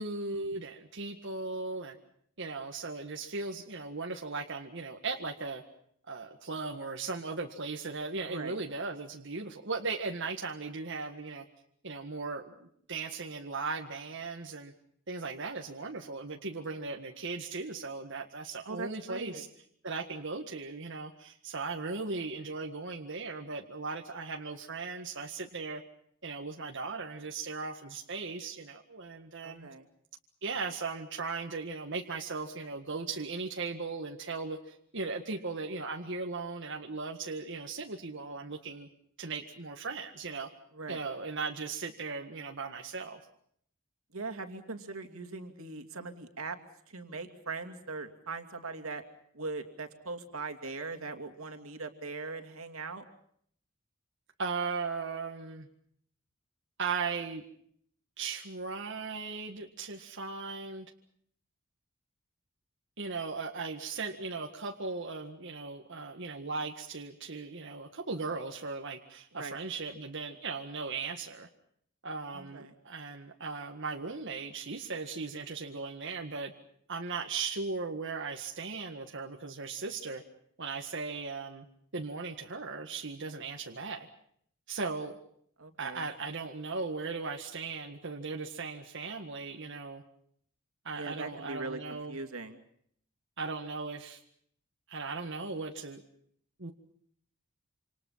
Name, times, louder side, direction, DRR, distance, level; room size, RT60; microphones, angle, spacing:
voice 1, 0.0-2.0 2.4-5.6 6.0-11.4 11.8-14.7 15.1-19.5 19.8-25.8 26.2-29.7 30.4-38.9 39.2-40.5 40.9-43.2 54.4-55.7 56.8-57.4 58.2-60.9 63.0-71.5 72.0-76.5 76.9-80.2 80.6-81.7 81.9-84.1 84.7-85.2 85.8-90.0 90.8-92.2 93.4-94.2 94.9-96.0 96.6-96.7, right 4 dB, 60° right, 2 dB, 1.8 m, -37 dB
voice 2, 18.7-19.4 29.4-29.9 40.7-41.0 44.1-46.6 46.9-49.0 49.3-53.0 69.3-69.6 72.3-72.7 85.6-86.1 90.9-92.6, right 3 dB, 90° right, 5 dB, 2.7 m, -40 dB
27.5 x 26.5 x 5.7 m, 0.66 s
head